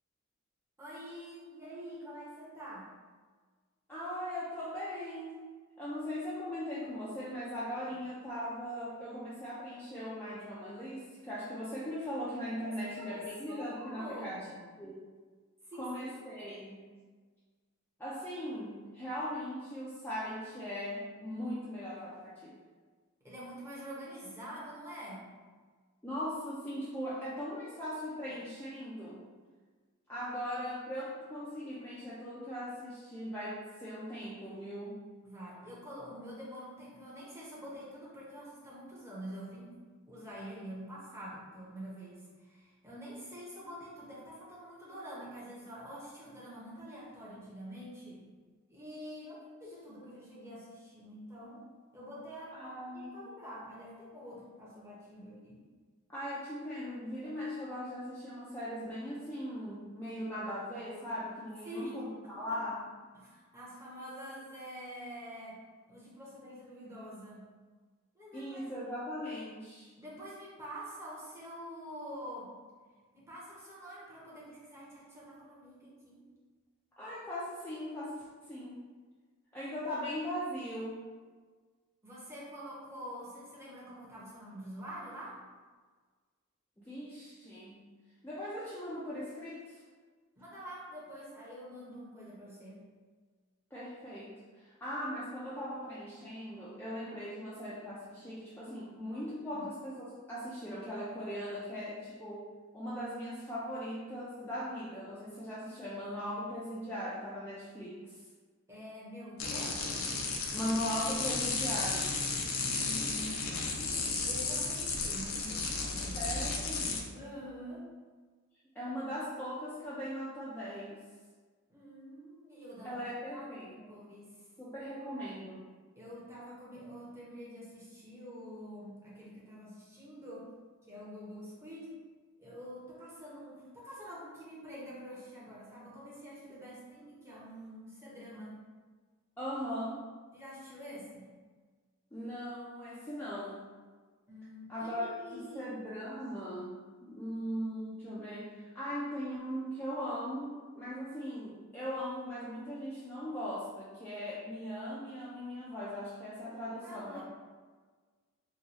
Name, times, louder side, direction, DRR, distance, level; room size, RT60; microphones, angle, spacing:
voice 1, 0.8-2.9 12.6-12.7 13.0-13.2 13.5-14.6 15.6-16.1 23.2-25.3 35.2-39.7 40.1-48.3 48.7-51.7 51.9-55.6 61.6-62.6 63.1-65.6 65.9-67.4 68.1-68.6 70.0-72.6 73.1-76.3 82.0-85.4 90.4-92.8 99.4-99.7 108.7-109.9 112.6-116.4 117.1-117.9 121.7-124.3 126.0-130.5 130.9-132.0 132.4-138.6 140.3-141.3 144.3-145.7 156.8-157.2, equal, 10° right, -7 dB, 0.8 m, -46 dB
voice 2, 3.9-5.4 5.8-14.4 14.8-15.0 15.7-16.9 18.0-22.6 26.0-29.2 30.1-35.0 52.5-53.2 56.1-62.8 68.3-69.9 77.0-78.8 79.5-81.0 86.8-87.9 88.2-89.8 93.7-102.5 102.7-108.2 110.5-112.1 116.1-117.2 118.8-121.0 122.8-124.0 124.6-125.6 139.4-140.0 142.1-143.7 144.7-157.2, equal, 10° left, -9 dB, 0.4 m, -39 dB
sound 1, 109.4-117.0, left 4 dB, 70° left, 0.5 m, -34 dB
3.0 x 2.3 x 4.0 m, 1.4 s
head